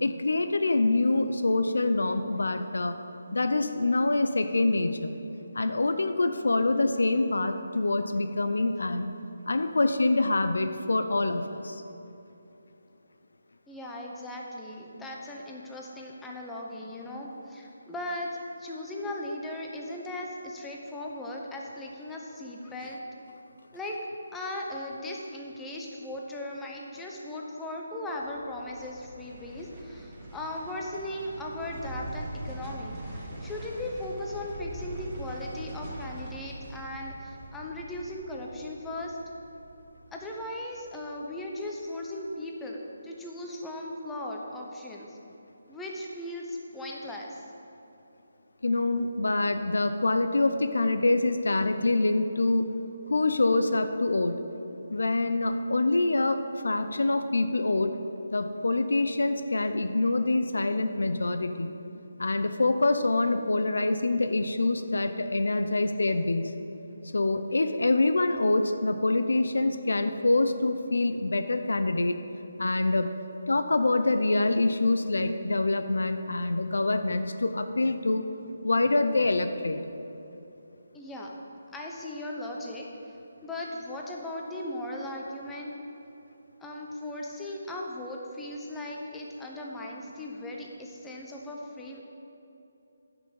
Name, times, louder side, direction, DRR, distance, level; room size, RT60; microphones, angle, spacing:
voice 1, 0.0-3.0 3.3-5.2 5.5-9.1 9.5-11.8 48.6-52.8 53.1-54.4 54.9-58.0 58.3-61.7 62.2-66.5 67.1-72.1 72.6-73.1 73.5-78.3 78.6-79.8, left 2 dB, 75° left, 8 dB, 0.6 m, -25 dB
voice 2, 13.7-23.0 23.7-24.0 24.3-33.0 33.4-39.2 40.1-45.2 45.7-47.4 80.9-81.3 81.7-82.9 83.4-85.7 86.6-92.0, left 1 dB, 5° left, -1 dB, 0.9 m, -37 dB
sound 1, 28.1-41.3 41.6-41.7, right 1 dB, 20° right, 2.1 m, -42 dB
8.8 x 6.1 x 7.1 m, 2.9 s
figure-of-eight pair, 155°, 0 cm